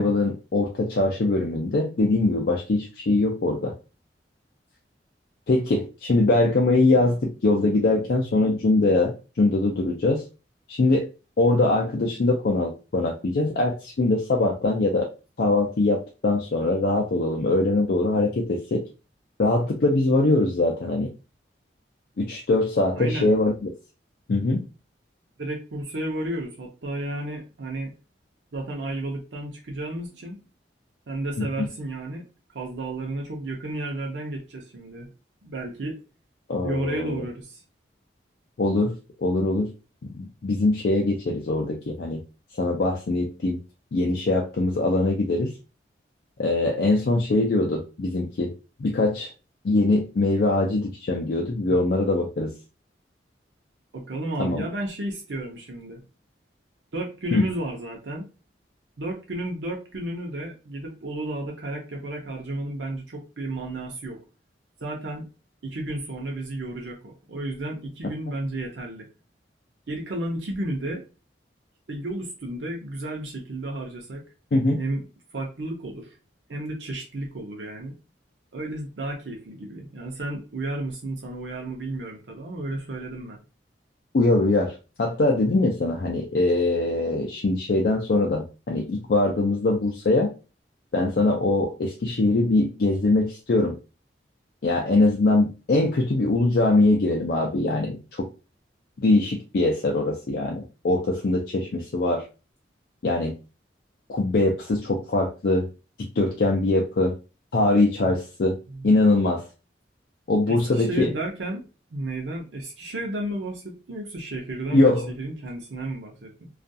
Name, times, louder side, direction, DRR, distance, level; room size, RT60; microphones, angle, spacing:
voice 1, 0.0-3.7 5.5-10.2 10.7-11.1 11.4-15.1 15.4-18.8 19.4-21.1 22.2-23.7 24.3-24.6 31.4-31.5 36.5-37.2 38.6-39.0 39.2-39.7 40.1-42.2 42.6-43.6 43.9-45.5 46.4-48.5 48.8-49.3 49.6-52.5 54.4-54.7 57.3-57.4 74.5-74.8 84.1-90.3 90.9-93.8 94.6-98.3 99.0-102.2 103.0-103.4 104.1-105.7 106.0-107.2 107.5-108.6 108.8-109.5 110.3-111.1 114.7-115.1, left 2 dB, 60° left, 0 dB, 0.4 m, -22 dB
voice 2, 22.9-23.3 25.4-27.9 28.5-30.4 31.1-32.2 32.5-35.1 35.4-36.0 36.6-37.6 53.9-56.0 56.9-58.3 59.0-64.2 64.8-65.3 65.6-69.1 69.9-71.0 71.9-74.2 74.8-75.0 75.3-76.2 76.5-78.0 78.5-83.4 108.7-109.0 110.5-111.6 111.9-116.5, right 1 dB, 80° right, 0 dB, 0.6 m, -32 dB
2.4 x 2.3 x 2.6 m, 0.32 s
head